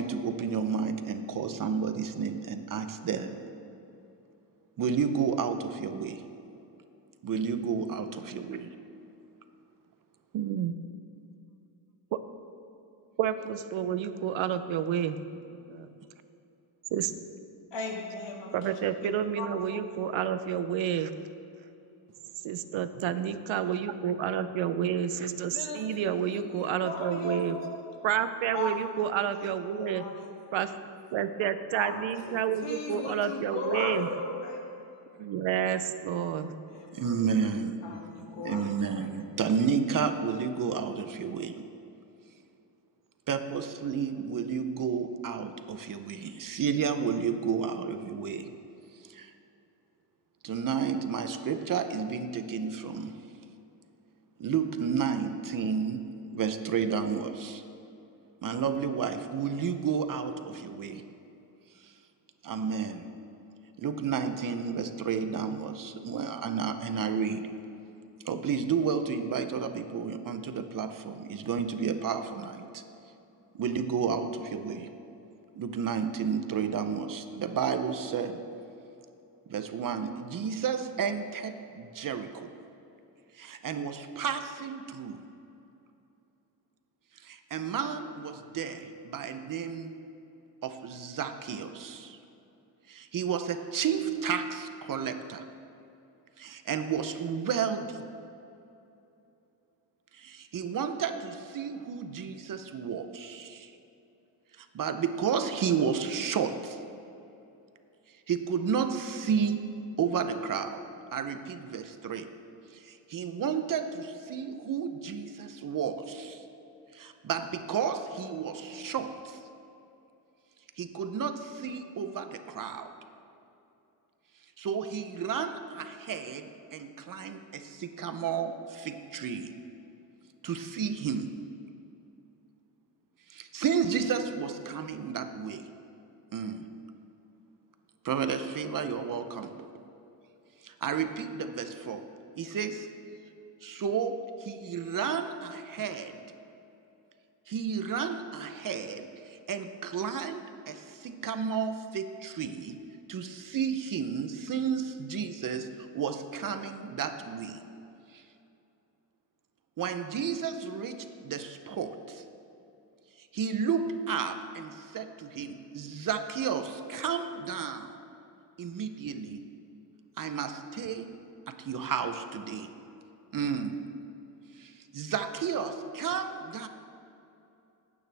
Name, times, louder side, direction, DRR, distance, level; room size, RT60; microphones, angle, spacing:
voice 1, 0.0-3.4 4.8-6.2 7.2-8.9 36.9-37.8 38.4-41.6 43.3-48.5 49.1-49.3 50.4-53.3 54.4-57.6 58.4-61.0 61.8-61.9 62.4-63.1 63.8-67.5 68.2-72.8 73.5-74.9 75.6-78.4 79.5-82.5 83.3-85.2 87.2-90.1 90.6-92.2 92.9-95.4 96.4-98.1 100.1-103.7 104.6-106.8 108.3-110.8 111.1-112.3 112.7-116.4 116.9-119.4 120.8-122.9 124.6-129.5 130.4-131.3 133.3-135.7 136.3-136.9 138.0-139.5 140.6-142.0 142.4-143.0 143.6-146.2 147.5-152.8 153.1-157.6 158.1-158.2 159.8-162.2 163.2-168.0 168.6-169.4 170.2-171.1 171.5-172.8 173.3-173.9 174.6-176.7, right 7 dB, 45° right, 9 dB, 0.7 m, -32 dB
voice 2, 10.3-10.7 13.2-15.2 15.4-15.9 16.9-17.1 18.5-21.1 22.4-27.6 28.0-30.0 30.5-30.7 31.1-34.1 35.2-36.5, right 9 dB, 80° right, 12 dB, 0.7 m, -29 dB
voice 3, 17.7-18.6 19.0-19.1 19.4-19.8 25.5-25.8 26.3-27.7 28.5-28.7 29.3-30.6 31.8-34.6 36.7-37.5 37.8-39.1, left 2 dB, 65° left, 0 dB, 2.2 m, -37 dB
18.0 x 9.6 x 3.4 m, 2.7 s
cardioid pair, 135°, 46 cm